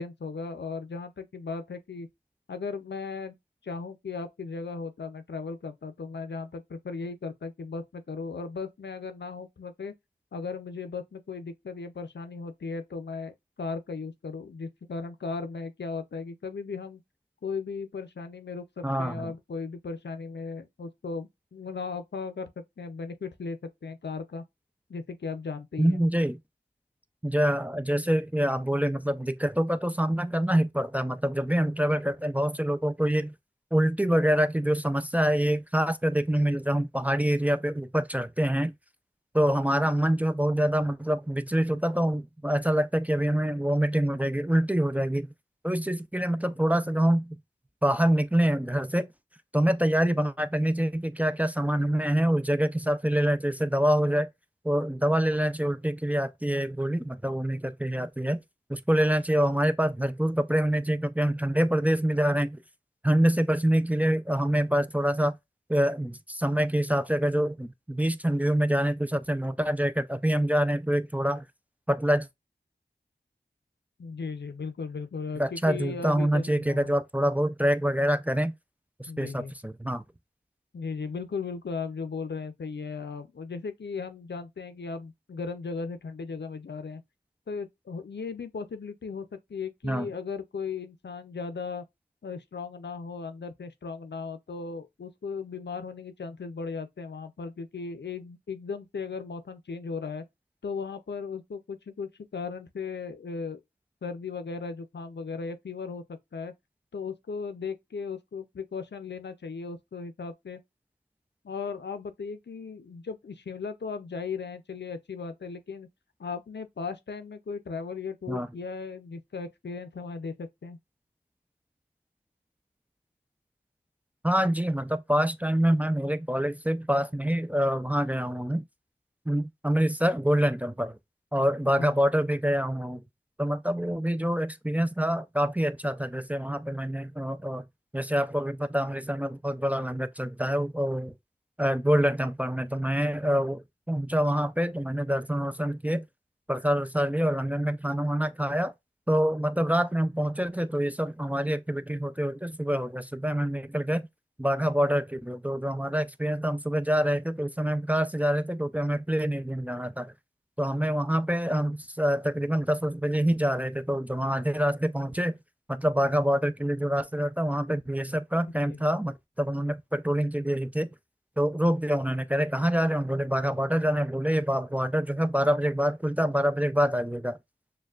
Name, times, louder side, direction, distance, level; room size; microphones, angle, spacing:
voice 1, 0.0-2.1 2.5-3.4 3.6-9.9 10.3-17.0 17.4-24.4 24.9-26.0 74.0-76.9 79.1-79.5 80.7-87.0 87.5-91.8 92.2-100.3 100.6-103.6 104.0-106.5 106.9-110.6 111.4-115.9 116.2-120.8 131.6-131.9 168.7-168.8, left 5 dB, 85° left, 0.5 m, -37 dB
voice 2, 18.8-19.3 25.8-26.4 27.2-33.3 33.7-38.7 39.3-45.3 45.6-47.3 47.8-49.1 49.5-54.3 54.6-58.4 58.7-62.6 63.0-65.4 65.7-71.4 71.9-72.3 75.4-78.5 79.0-80.0 89.8-90.1 118.3-118.5 124.2-128.7 129.3-131.0 131.3-133.0 133.4-137.6 137.9-141.1 141.6-146.0 146.5-148.7 149.1-154.0 154.4-160.1 160.6-165.4 165.7-170.9 171.4-177.4, equal, 10° right, 0.3 m, -26 dB
6.4 x 2.2 x 2.4 m
wide cardioid pair, 45°, 17 cm